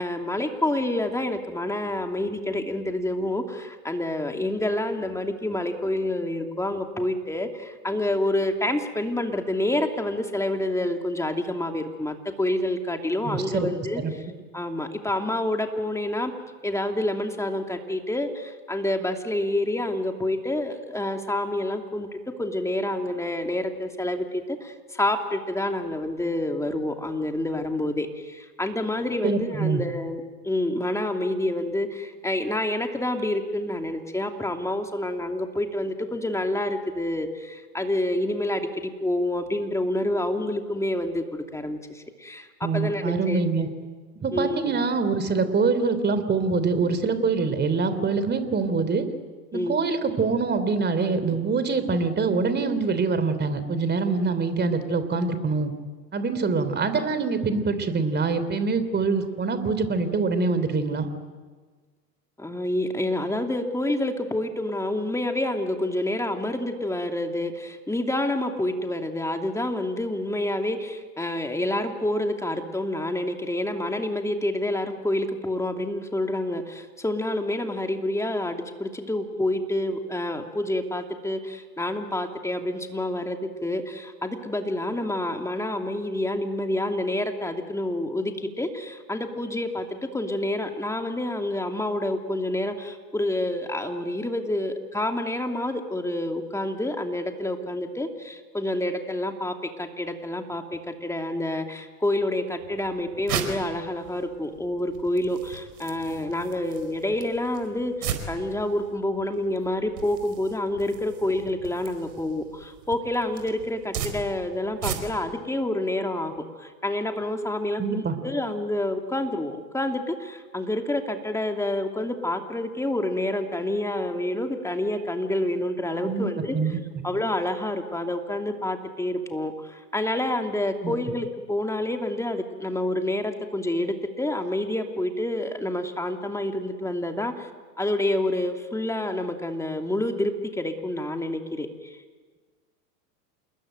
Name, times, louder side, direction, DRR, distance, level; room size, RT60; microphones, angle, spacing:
voice 1, 0.0-14.0 14.5-16.3 16.6-42.5 42.7-43.4 44.3-44.9 49.5-49.8 62.4-126.5 127.0-137.5 137.8-142.0, left 1 dB, 5° left, 4 dB, 2.8 m, -28 dB
voice 2, 13.2-13.7 29.2-29.8 42.6-43.7 44.2-49.0 49.5-55.7 56.1-61.1 117.8-118.2 126.0-126.8 130.8-130.9, right 4 dB, 20° right, 11 dB, 3.3 m, -24 dB
sound 1, 102.6-115.4, right 8 dB, 70° right, 4.7 m, -37 dB
28.0 x 21.5 x 9.2 m, 1.4 s
hypercardioid pair, 100°, 48 cm